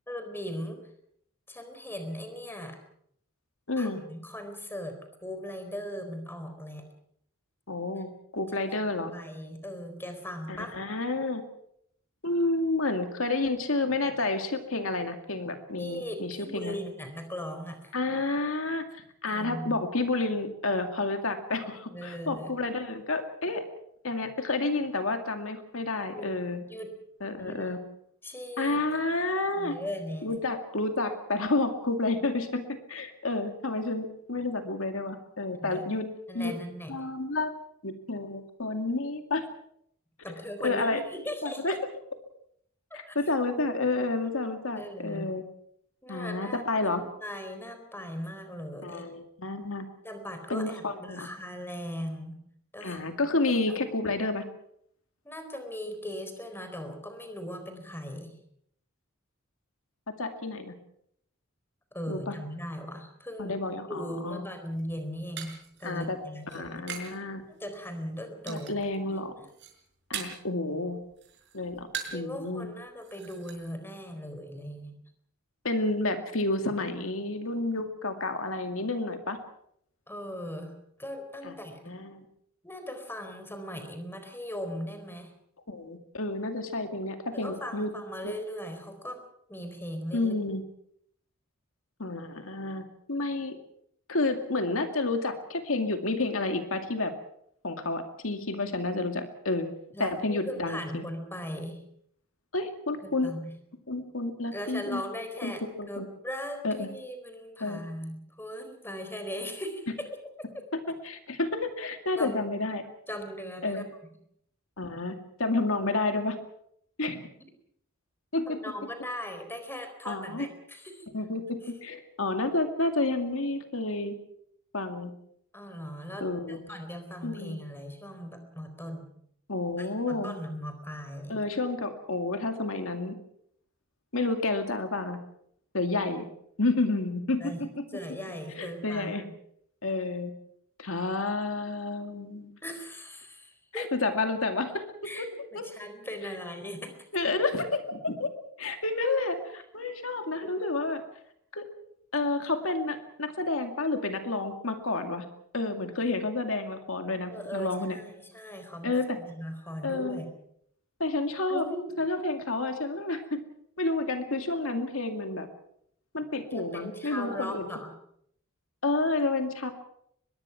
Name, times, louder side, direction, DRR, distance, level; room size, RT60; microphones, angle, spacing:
voice 1, 0.1-0.8 1.5-2.8 3.8-6.9 8.7-8.8 9.1-10.8 15.8-17.9 19.3-19.8 21.9-22.5 26.1-26.3 26.6-26.9 27.4-27.7 28.2-29.0 29.6-30.4 35.5-35.9 36.3-36.9 40.2-41.8 42.9-43.2 44.8-45.3 46.0-49.1 50.0-52.4 52.7-53.0 53.3-53.8 55.2-58.4 61.9-63.6 63.9-66.8 67.6-68.7 69.1-69.2 72.1-75.0 80.1-80.7 81.0-81.9 82.6-85.3 87.3-89.2 89.5-90.3 99.9-101.8 103.0-103.5 104.5-110.1 110.4-110.6 112.2-112.4 113.1-113.8 117.4-117.5 118.5-121.1 125.5-126.3 126.7-129.1 129.8-131.4 137.4-137.6 137.9-139.3 142.6-143.9 145.0-145.3 145.5-146.9 150.4-150.6 157.3-160.3 161.5-161.9 166.5-167.9, equal, 10° left, 7 dB, 4.2 m, -39 dB
voice 2, 3.7-4.0 7.7-9.1 10.5-11.4 12.2-16.8 17.9-23.7 24.0-26.6 27.2-27.8 28.6-29.7 30.2-36.1 36.3-36.6 36.9-37.5 37.8-39.5 40.6-41.0 41.4-41.8 42.9-45.4 46.1-47.0 48.8-49.9 50.5-51.3 52.8-54.4 60.2-60.7 62.1-62.3 63.4-64.4 65.8-66.2 66.5-67.4 68.5-69.3 70.1-71.0 71.5-72.7 75.6-79.4 81.4-81.5 81.8-82.2 85.7-87.9 88.2-88.3 90.1-90.6 92.0-93.6 94.1-97.1 97.6-99.7 100.0-101.0 102.5-103.4 103.9-105.0 105.4-106.1 106.6-106.9 107.6-107.8 111.0-112.8 113.6-113.9 114.8-115.1 115.4-116.4 117.0-117.3 118.3-118.6 120.1-120.5 121.1-124.1 124.7-125.1 126.2-126.6 127.2-127.6 129.5-130.3 131.3-133.2 134.1-135.2 135.7-136.2 136.6-137.8 138.6-139.2 139.8-140.3 140.8-142.5 143.7-145.3 145.5-145.7 147.1-148.3 148.6-151.0 151.5-151.7 152.1-155.2 155.5-158.0 158.8-159.2 159.8-160.2 161.0-161.7 162.0-163.4 163.8-165.5 166.1-167.7 168.8-169.7, left 2 dB, 75° left, 6 dB, 2.3 m, -30 dB
sound 1, 64.7-67.2 67.5-68.0 68.5-69.0 69.3-70.6 70.9-72.3 72.6-72.7 73.0-73.5, right 7 dB, 55° right, 5.4 m, -41 dB
24.0 x 21.5 x 6.0 m, 0.70 s
head